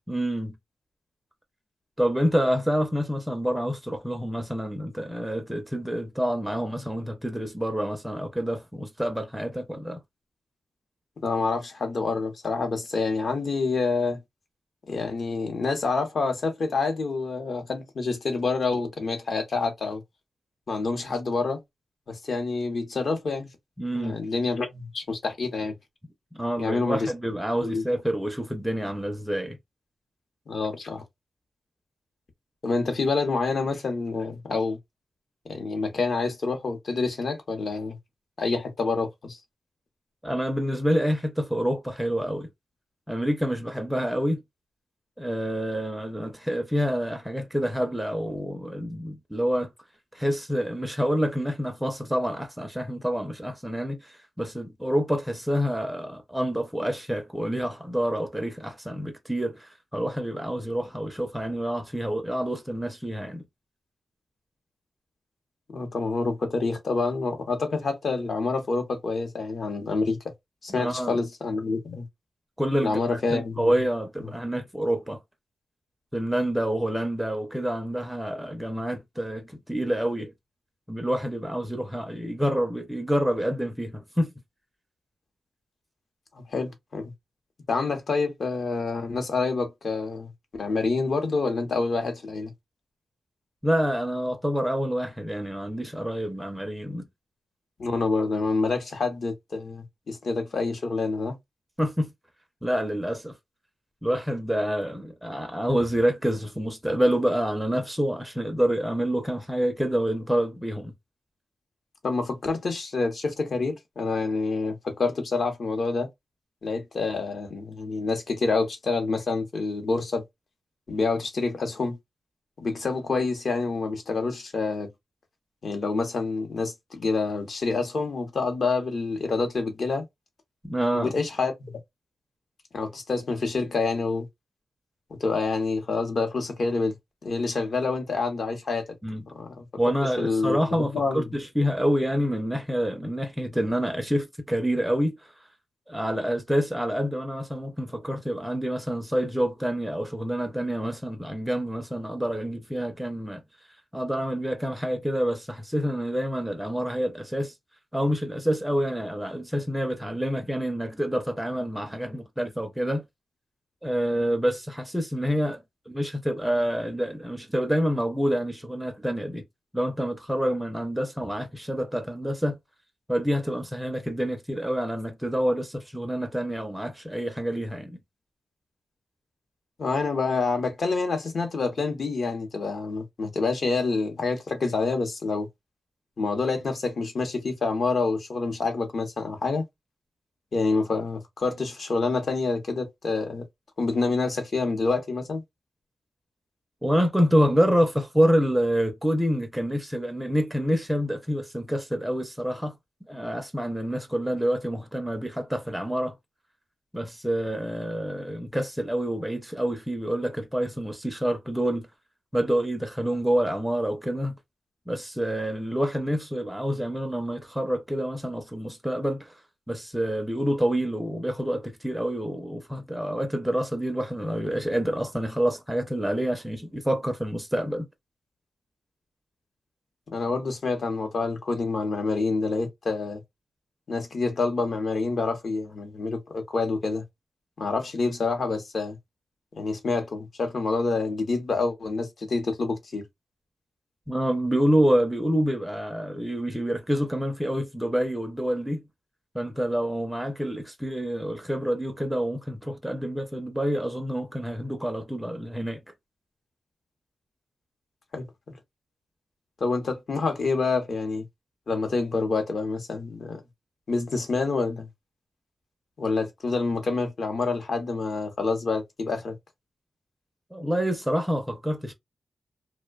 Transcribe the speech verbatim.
امم. طب انت هتعرف ناس مثلا بره عاوز تروح لهم مثلا، انت اه، ت- تد- تقعد معاهم مثلا وانت بتدرس بره مثلا او كده في مستقبل حياتك ولا؟ أنا ما أعرفش حد بره بصراحة، بس يعني عندي آه، يعني ناس أعرفها سافرت عادي وأخدت ماجستير بره وكملت حياتها حتى لو ما عندهمش حد بره، بس يعني بيتصرفوا يعني. امم. الدنيا مش مستحيلة يعني. اه، يعملوا الواحد ماجستير. بيبقى عاوز يسافر ويشوف الدنيا عاملة ازاي. اه بصراحة. طب أنت في بلد معينة مثلا، أو يعني مكان عايز تروح وتدرس هناك، ولا أي حتة بره وخلاص؟ انا بالنسبة لي اي حتة في اوروبا حلوة قوي. امريكا مش بحبها قوي. آه، تح- فيها حاجات كده هبلة او اللي هو تحس، مش هقول لك ان احنا في مصر طبعا احسن عشان احنا طبعا مش احسن يعني، بس اوروبا تحسها انضف واشيك وليها حضارة وتاريخ احسن بكتير. فالواحد بيبقى عاوز يروحها ويشوفها يعني ويقعد فيها ويقعد وسط الناس فيها يعني. آه طبعا أوروبا تاريخ طبعا، وأعتقد حتى العمارة في أوروبا كويسة يعني عن أمريكا. مسمعتش اه، خالص عن أمريكا. كل العمارة الجامعات فيها يعني. القوية تبقى هناك في اوروبا. فنلندا وهولندا وكده عندها جامعات آه، تقيلة قوي. الواحد يبقى عاوز يروح يجرب يجرب يقدم فيها. طب حلو حلو. أنت عندك طيب آه، ناس قرايبك آه، معماريين برضو، ولا أنت أول واحد في العيلة؟ لا، انا اعتبر اول واحد يعني، ما عنديش قرايب معماريين. وأنا برضه ما مالكش حد ت- يسندك في أي شغلانة صح؟ لا للاسف. الواحد آه، عاوز يركز في مستقبله بقى على نفسه عشان يقدر يعمل له كام حاجة كده وينطلق بيهم. طب ما فكرتش شفت كارير؟ أنا يعني فكرت بصراحة في الموضوع ده. لقيت آه، يعني ناس كتير أوي بتشتغل مثلا في البورصة، بيبيع وتشتري في أسهم وبيكسبوا كويس يعني، وما بيشتغلوش. يعني لو مثلا ناس تجيلها بتشتري أسهم وبتقعد بقى بالإيرادات اللي بتجيلها اه. وبتعيش حياتها، أو تستثمر في شركة يعني و... وتبقى يعني خلاص بقى فلوسك هي اللي بت... هي اللي شغالة وأنت قاعد عايش حياتك. مم. ما فكرتش وانا في الصراحة ما الموضوع. فكرتش فيها قوي يعني، من ناحية من ناحية ان انا اشفت كارير قوي. على اساس على قد ما انا مثلا ممكن فكرت يبقى عندي مثلا سايد جوب تانية او شغلانة تانية مثلا على الجنب، مثلا اقدر اجيب فيها كام، اقدر اعمل بيها كام حاجة كده. بس حسيت ان دايما العمارة هي الاساس، او مش الاساس قوي يعني، على اساس ان هي بتعلمك يعني انك تقدر تتعامل مع حاجات مختلفة وكده. أه بس حاسس ان هي مش هتبقى دا مش هتبقى دايما موجودة يعني. الشغلانة التانية دي لو انت متخرج من هندسة ومعاك الشهادة بتاعت هندسة، فدي هتبقى مسهلة لك الدنيا كتير قوي على انك تدور لسه في شغلانة تانية او معكش اي حاجة ليها يعني. أنا ب... بتكلم يعني على أساس إنها تبقى بلان بي، يعني تبقى ما ما تبقاش هي الحاجة اللي تركز عليها بس. لو الموضوع لقيت نفسك مش ماشي فيه في عمارة والشغل مش عاجبك مثلا أو حاجة، يعني ما ف- فكرتش في شغلانة تانية كده ت- تكون بتنمي نفسك فيها من دلوقتي مثلا؟ وانا كنت بجرب في حوار الكودينج، كان نفسي لان كان نفسي ابدا فيه بس مكسل قوي الصراحة. آه، اسمع ان الناس كلها دلوقتي مهتمة بيه حتى في العمارة. بس آه، مكسل قوي وبعيد في قوي فيه. بيقول لك البايثون والسي شارب دول بدأوا يدخلون جوه العمارة وكده. بس آه، الواحد نفسه يبقى عاوز يعمله لما يتخرج كده مثلا أو في المستقبل. بس آه، بيقولوا طويل وبياخد وقت كتير قوي، وفي أوقات الدراسة دي الواحد ما بيبقاش قادر أصلا يخلص الحاجات اللي عليه عشان يش- يفكر في المستقبل. أنا برضه سمعت عن موضوع الكودينج مع المعماريين ده. لقيت آه، ناس كتير طالبة معماريين بيعرفوا يعمل- يعملوا أكواد وكده. معرفش ليه بصراحة، بس آه، يعني سمعته. شايف الموضوع ده جديد بقى والناس بتبتدي تطلبه كتير. آه، بيقولوا بيقولوا بيبقى بي- بيركزوا كمان فيه قوي في دبي والدول دي. فانت لو معاك الاكسبيرينس والخبرة دي وكده وممكن تروح تقدم بيها في دبي، اظن ممكن هيهدوك على طول هناك. حلو حلو. طب وأنت طموحك إيه بقى في يعني لما تكبر بقى، تبقى مثلا بيزنس مان، ولا ولا تفضل مكمل في العمارة لحد ما خلاص بقى تجيب آخرك؟ والله الصراحة ما فكرتش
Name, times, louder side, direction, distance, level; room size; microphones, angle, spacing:
voice 1, 0.1-0.5 2.0-10.0 23.8-24.2 26.3-29.6 40.2-42.5 43.1-44.4 45.2-49.7 50.1-63.4 70.8-71.2 72.6-75.2 76.1-80.3 80.9-84.3 93.6-97.1 101.8-102.1 102.6-103.3 104.0-110.9 130.6-131.1 139.0-139.2 139.8-145.3 145.9-153.4 153.9-157.5 157.9-163.0 163.8-169.4 169.7-172.6 173.1-178.0 196.8-202.7 203.1-206.2 206.9-211.9 212.3-214.4 214.9-219.4 219.7-227.9 244.1-248.8 249.3-255.8 270.5-271.9, equal, 5° right, 0.5 m, -27 dB
voice 2, 11.2-14.2 14.9-20.0 20.7-21.6 22.1-23.5 24.0-25.7 26.6-27.1 27.6-27.8 30.5-31.0 32.6-34.8 35.4-38.0 38.4-39.4 65.7-70.2 70.6-72.1 72.8-73.7 86.4-87.1 87.7-92.5 97.8-101.3 112.0-116.1 116.6-120.2 120.9-122.0 122.6-124.9 125.6-130.0 130.9-131.8 132.7-134.3 135.1-137.0 137.2-138.8 139.3-139.7 140.2-141.2 179.8-185.5 186.2-189.6 190.5-193.4 193.8-195.4 230.1-233.2 233.9-237.0 237.6-239.0 239.5-243.0 258.1-258.6 259.6-261.2 261.7-263.4 263.9-264.9 266.0-269.3, left 3 dB, 55° left, 0.8 m, -27 dB
2.5 x 2.1 x 2.3 m
wide cardioid pair, 105°, 0 cm